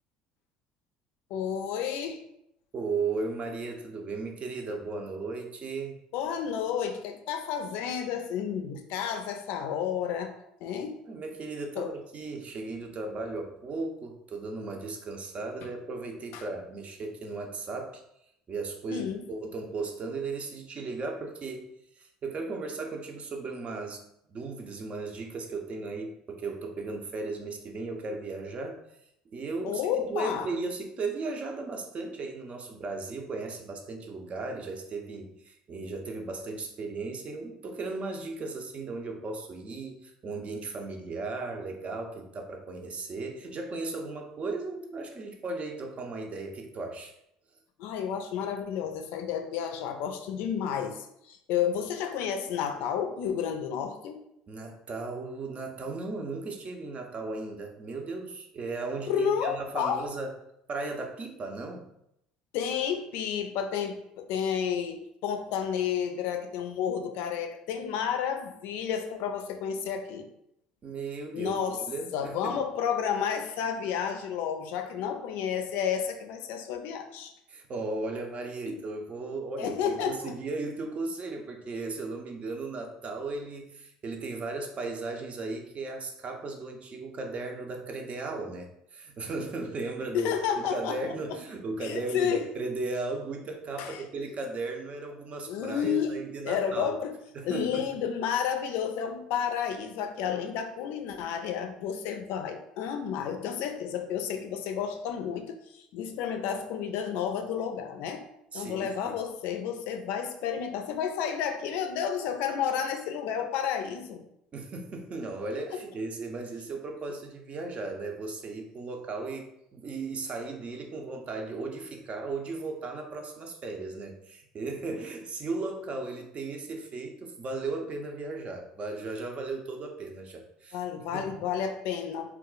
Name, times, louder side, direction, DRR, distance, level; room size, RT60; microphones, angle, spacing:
voice 1, 1.3-2.2 6.1-10.3 10.6-11.0 11.8-11.9 16.3-16.4 18.9-19.2 29.6-30.5 47.8-54.2 59.1-60.0 62.5-70.3 71.3-71.8 72.1-77.3 78.7-78.8 79.6-80.3 90.1-91.1 91.8-92.5 93.8-94.0 95.5-96.2 96.4-97.1 97.4-105.6 105.9-108.2 108.5-114.2 130.7-132.3, left 8 dB, 70° left, 5 dB, 0.4 m, -31 dB
voice 2, 2.7-6.0 11.1-18.0 18.5-21.7 22.0-24.0 24.3-28.8 29.3-47.1 54.5-60.3 60.7-61.9 70.8-71.5 71.9-72.6 77.5-97.0 97.3-97.9 108.5-109.2 114.5-130.8 131.1-131.4, right 3 dB, 40° right, 3 dB, 0.6 m, -36 dB
2.3 x 2.1 x 3.8 m, 0.78 s
hypercardioid pair, 75°, 3 cm